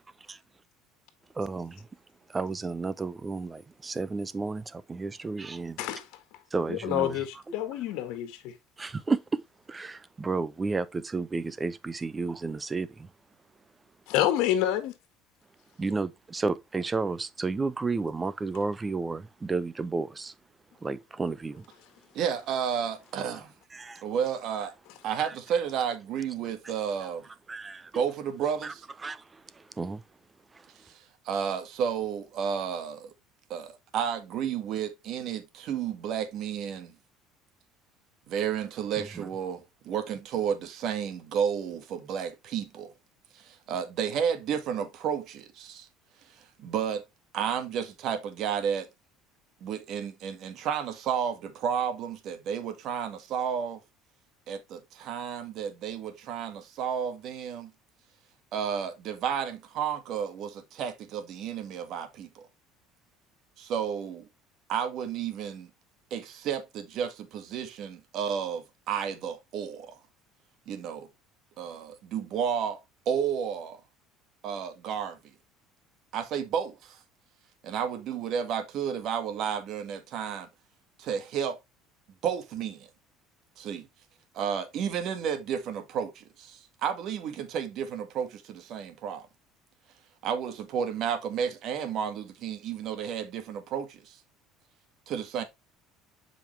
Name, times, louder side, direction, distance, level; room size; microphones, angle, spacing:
voice 1, 1.4-1.8 2.3-5.8 6.5-7.2 8.8-9.4 9.7-13.1 15.8-20.3 20.8-21.6 23.7-24.0 25.2-25.3 27.5-27.9 28.6-28.7 29.0-30.0 39.0-39.3, right 4 dB, 20° right, 0.7 m, -32 dB
voice 2, 6.7-8.5 14.1-14.9, left 12 dB, 75° left, 1.6 m, -28 dB
voice 3, 22.1-23.5 24.0-24.7 25.0-27.3 28.0-28.9 30.8-33.1 33.5-36.9 38.3-42.9 43.3-45.9 46.3-47.0 47.3-48.9 49.6-53.8 54.5-57.7 58.5-62.5 63.6-64.3 64.7-65.7 66.1-69.9 70.7-71.1 71.6-73.8 74.4-75.2 76.1-77.0 77.6-80.5 81.0-81.6 82.2-82.9 83.6-83.9 84.3-89.3 90.2-94.2 95.1-95.4, right 8 dB, 60° right, 1.8 m, -32 dB
7.3 x 5.2 x 3.3 m
supercardioid pair, 105°, 0 cm